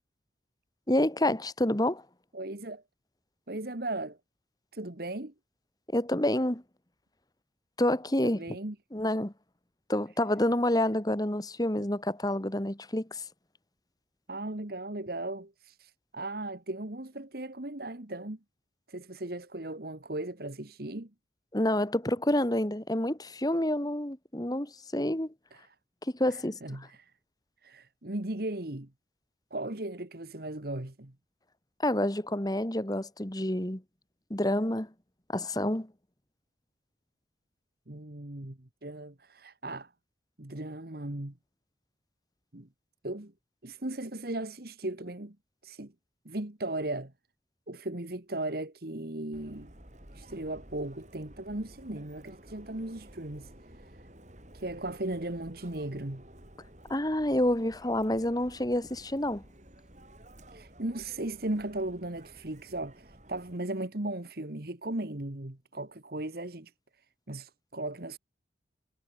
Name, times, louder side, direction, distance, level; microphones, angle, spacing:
voice 1, 0.9-2.0 5.9-6.6 7.8-8.4 8.9-9.3 9.9-13.2 21.5-25.3 26.1-26.6 31.8-33.8 34.3-34.9 35.3-35.9 56.9-59.4, left 1 dB, 20° left, 1.8 m, -28 dB
voice 2, 2.3-2.8 3.5-4.2 4.7-5.3 8.2-8.8 14.3-18.4 18.9-21.1 25.5-25.7 26.3-27.1 27.6-28.9 29.5-31.1 37.9-39.9 40.4-41.3 42.5-42.7 43.0-43.3 43.6-45.4 45.6-45.9 46.3-47.1 47.7-49.7 50.1-53.5 54.5-56.2 60.5-66.7 67.3-68.2, right 1 dB, 55° right, 1.9 m, -37 dB
Subway metro underground, 49.3-63.6, right 1 dB, 40° right, 7.6 m, -53 dB
head